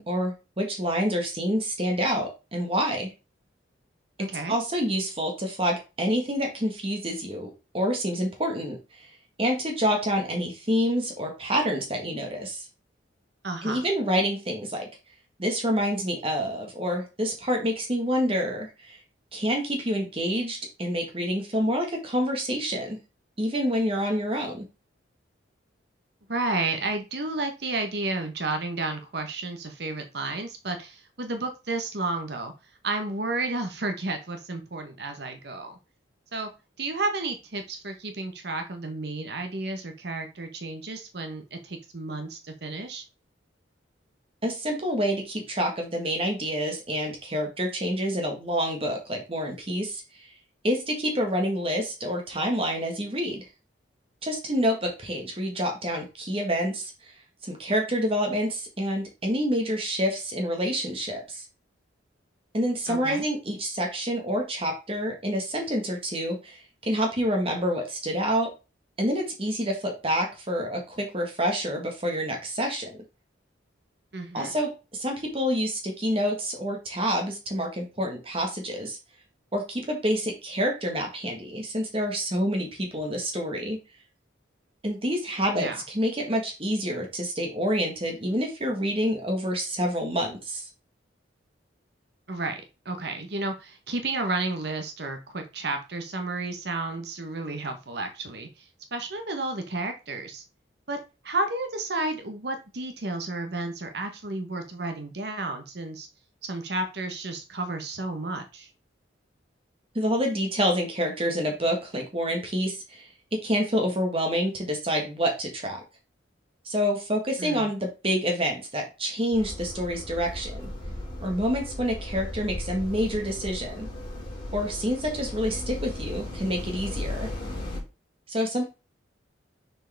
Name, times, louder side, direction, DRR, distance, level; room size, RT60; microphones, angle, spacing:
voice 1, 0.0-3.1 4.5-9.1 9.4-12.7 13.6-14.9 15.4-19.0 19.3-23.0 23.4-24.6 44.4-50.3 50.6-53.5 54.2-57.1 57.4-61.4 62.5-68.5 69.0-73.0 74.3-79.0 79.5-83.8 84.8-90.7 109.9-115.8 116.6-120.7 121.2-123.9 124.5-127.3 128.3-128.7, equal, 30° right, 2 dB, 1.4 m, -27 dB
voice 2, 4.2-4.6 13.4-13.8 26.3-32.5 32.8-35.8 36.3-36.5 36.8-43.0 62.9-63.2 74.1-74.6 85.5-85.8 92.3-92.6 92.8-100.4 100.9-101.0 101.2-106.1 106.4-108.7 117.4-117.7, right 2 dB, 60° right, 6 dB, 1.0 m, -32 dB
sound 1, 119.3-127.8, left 1 dB, 25° left, 3.7 m, -36 dB
6.5 x 4.6 x 3.3 m, 0.29 s
head